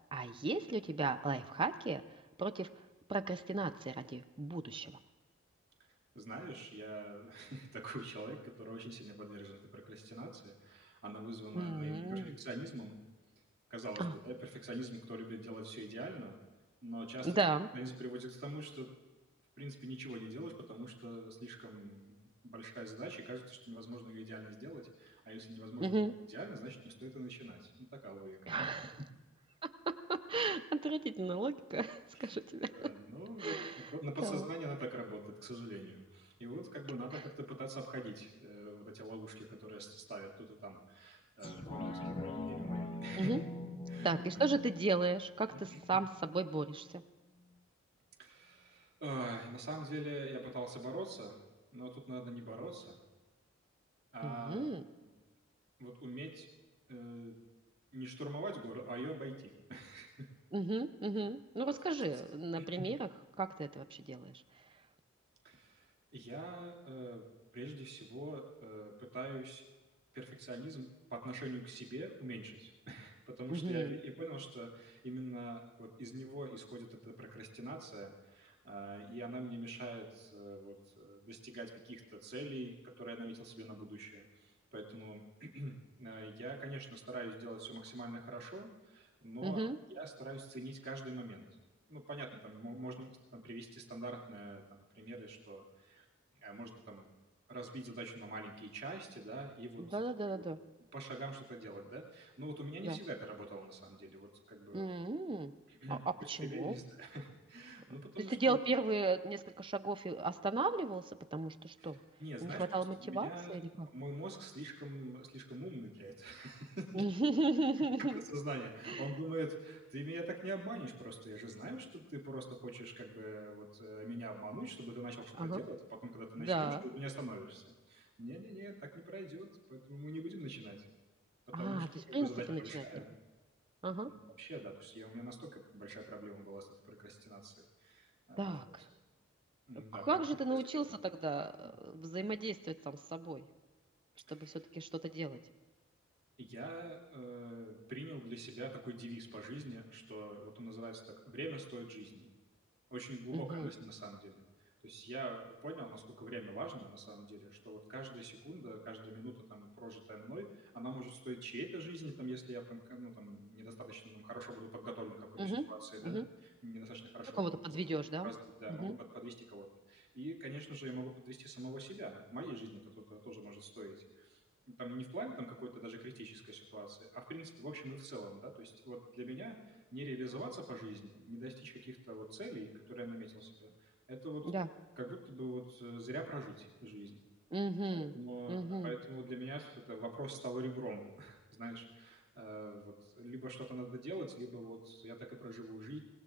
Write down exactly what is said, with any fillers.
А есть ли у тебя лайфхаки против прокрастинации ради будущего? Знаешь, я такой человек, который очень сильно подвержен этой прокрастинации. Она вызвана моим М. перфекционизмом. Казалось бы, да, перфекционизм, кто любит делать все идеально, но часто Да. перфекционизм приводит к тому, что, в принципе, ничего не делаешь, потому что слишком большая задача, и кажется, что невозможно ее идеально сделать, а если невозможно Мгм. сделать идеально, значит, не стоит и начинать. Ну, такая логика. Отвратительная логика, скажу тебе. Да, ну, вот на Так. подсознание она так работает, к сожалению. И вот как бы надо как-то пытаться обходить, э, вот эти ловушки, которые с ставят тут и там, э, твой мозг или мой. Мгм. Так, и что же ты делаешь? Как ты сам с собой борешься? Ой, на самом деле я пытался бороться, но тут надо не бороться, а Мгм. вот уметь, э, не штурмовать гору, а ее обойти. Мгм, мгм. Ну, расскажи на примерах, как ты это вообще делаешь? Я, э, прежде всего, э, пытаюсь перфекционизм по отношению к себе уменьшить, потому что я Мгм. и понял, что именно вот из него исходит эта прокрастинация, а, и она мне мешает, э, вот, э, достигать каких-то целей, которые я наметил себе на будущее. Поэтому, э, я, конечно, стараюсь делать все максимально хорошо, но Мгм. я стараюсь ценить каждый момент. Ну, понятно, там мо можно там привести стандартные там примеры, что а можно там разбить задачу на маленькие части, да, и вот как бы Да-да-да-да-да. по шагам что-то делать, да. Но вот у меня не Да. всегда это работало на самом деле. Вот как бы М. А а почему, я не почему? знаю. Ну, То есть потому ты делал что первые несколько шагов и останавливался, потому что что? не, Не знаешь, хватало просто у мотивации меня или как? мой мозг слишком слишком умный для этого, как подсознание. Он думает: "Ты меня так не обманешь просто. Я же знаю, что ты просто хочешь как бы вот, э, меня обмануть, чтобы ты начал что-то Ага. делать, а потом, когда ты начнешь, Да. ты не остановишься". Не-не-не, так не пройдет, поэтому мы не будем начинать, потому А, то что есть в как бы принципе задача начинать не большая. Ага. М, вообще, да, то есть я у меня настолько большая проблема была с этой прокрастинацией. А, вот. Так. М-да, Как же поэтому ты научился происходит. тогда, э, взаимодействовать сам с собой, чтобы все таки что-то делать? Я, э, принял для себя такой девиз по жизни, что вот он называется так: "Время стоит жизни". Очень глубокая Мгм. мысль на самом деле. То есть я понял, насколько время важно на самом деле, что вот каждая секунда, каждая минута, там, прожитая мной, она может стоить чьей-то жизни, там, если я прям, к ну, там, недостаточно, там, хорошо буду подготовлен к какой-то Мгм. ситуации, да, Мгм. недостаточно Ну, хорошо кого-то могу подведешь, да? развить, да, могу Мгм. под подвести кого-то. И, конечно же, я могу подвести самого себя. Моей жизни это то тоже может стоить. Там не в плане там какой-то даже критической ситуации, а в принципе, в общем и в целом, да. То есть вот для меня не реализоваться по жизни, не достичь каких-то вот целей, которые я наметил себе, это вот Да. как будто бы вот, э, зря прожить жизнь. Мгм. Поэтому Мгм. поэтому для меня это вопрос стал ребром. Знаешь, э, вот либо что-то надо делать, либо вот я так и проживу жизнь.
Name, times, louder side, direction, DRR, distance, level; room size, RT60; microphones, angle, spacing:
voice 1, 0.1-2.7 3.1-5.0 11.5-12.4 14.0-14.1 17.2-17.7 25.8-26.1 28.5-29.0 29.6-32.9 33.4-33.8 34.2-34.5 37.1-37.2 43.2-43.4 44.0-47.0 54.2-54.8 60.5-63.1 63.4-64.4 73.5-74.0 89.4-89.8 99.8-100.6 102.8-103.0 104.7-105.5 105.9-106.8 108.3-111.0 111.3-112.0 112.4-113.9 116.9-118.2 118.9-119.1 125.4-125.6 126.4-126.8 131.5-133.0 133.8-134.1 138.4-138.8 140.0-143.5 144.3-145.4 153.3-153.7 165.4-165.7 166.0-166.2 167.4-168.3 168.7-169.0 184.4-184.7 187.5-188.1 188.5-188.9, right 3 dB, 25° right, 11 dB, 0.5 m, -36 dB
voice 2, 6.1-13.0 13.7-16.3 16.8-17.4 17.7-18.9 19.6-26.0 26.3-28.6 32.2-32.4 32.7-42.0 42.5-43.3 43.9-44.4 45.7-45.8 48.2-51.4 51.7-53.0 54.1-54.7 55.0-55.1 55.8-56.5 56.9-57.3 57.9-60.3 61.6-62.0 62.6-62.8 65.4-67.3 67.5-69.6 70.1-89.6 89.9-91.4 91.9-96.0 96.4-97.1 97.5-100.0 100.3-100.4 100.9-104.9 105.7-108.6 111.8-111.9 112.2-113.6 113.9-117.0 117.7-130.9 131.5-133.1 134.1-138.6 139.7-140.2 140.5-140.8 144.3-144.5 146.4-152.3 152.9-154.4 154.8-167.4 167.7-167.8 168.2-174.4 174.7-184.5 185.0-187.2 187.9-196.0, right 1 dB, 50° right, -3 dB, 2.3 m, -45 dB
sound 1, 41.4-46.5 46.9-47.0, left 2 dB, 25° left, 0.9 m, -43 dB
26.0 x 20.5 x 2.5 m, 1.2 s
head